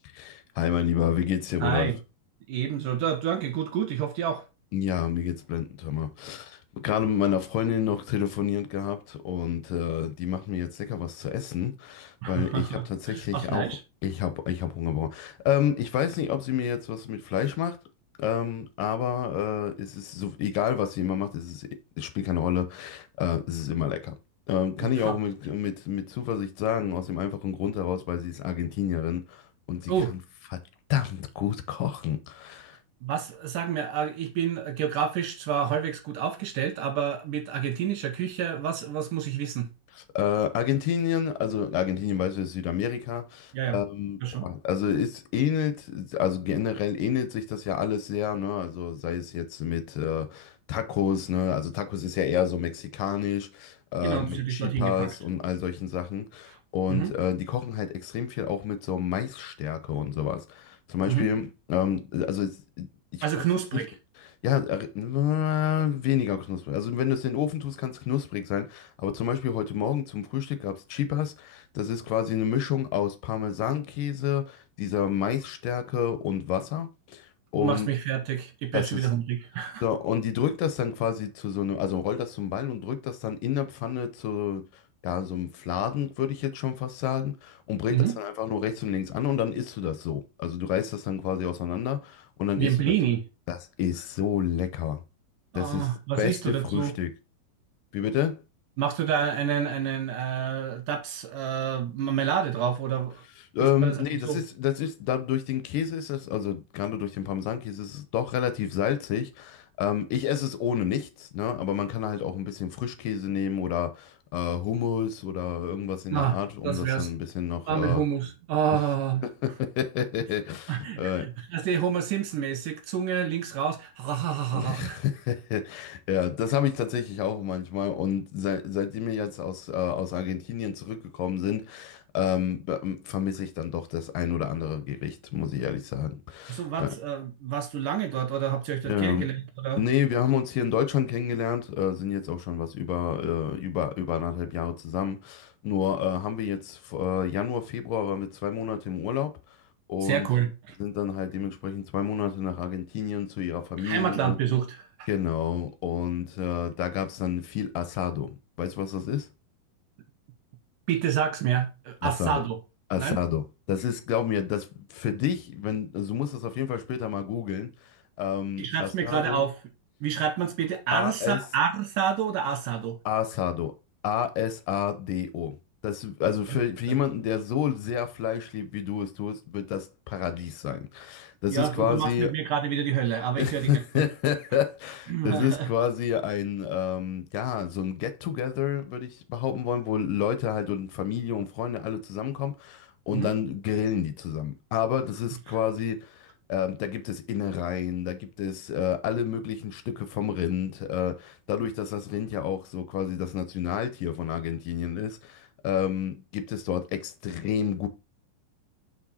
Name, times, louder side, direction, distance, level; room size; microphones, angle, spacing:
voice 1, 0.1-1.9 4.7-13.8 14.0-17.8 18.2-21.7 22.0-24.1 24.5-29.4 29.7-30.2 30.5-30.6 30.9-32.8 40.2-62.9 63.1-63.2 64.4-77.3 77.5-77.9 78.7-79.0 79.8-84.7 85.0-92.9 93.5-95.0 95.6-95.9 96.2-97.1 97.9-98.4 103.5-118.0 119.2-121.3 124.5-136.9 138.8-139.3 139.8-149.3 149.9-150.3 150.8-154.4 155.1-159.3 162.0-162.4 162.9-167.7 168.2-169.5 170.9-171.4 173.1-173.7 174.0-175.6 175.8-182.3 183.4-207.9, left 10 dB, 80° left, 2.3 m, -29 dB
voice 2, 1.6-2.0 2.5-4.4 12.2-13.8 24.8-25.2 29.9-30.2 33.0-39.7 43.5-43.8 44.2-44.5 54.0-55.1 56.9-57.1 61.1-61.3 63.2-63.9 77.6-79.8 87.9-88.2 92.6-93.2 95.5-96.9 98.8-103.2 103.8-104.4 116.1-116.4 116.6-117.1 117.7-119.2 120.7-125.0 136.5-139.8 150.0-150.8 153.8-155.1 160.9-162.6 163.0-163.2 168.6-169.5 170.0-173.0 176.5-176.6 176.9-177.0 181.5-184.1 185.1-185.7 193.1-193.3, right 9 dB, 75° right, 2.5 m, -28 dB
6.0 x 5.1 x 4.2 m
omnidirectional pair, 4.0 m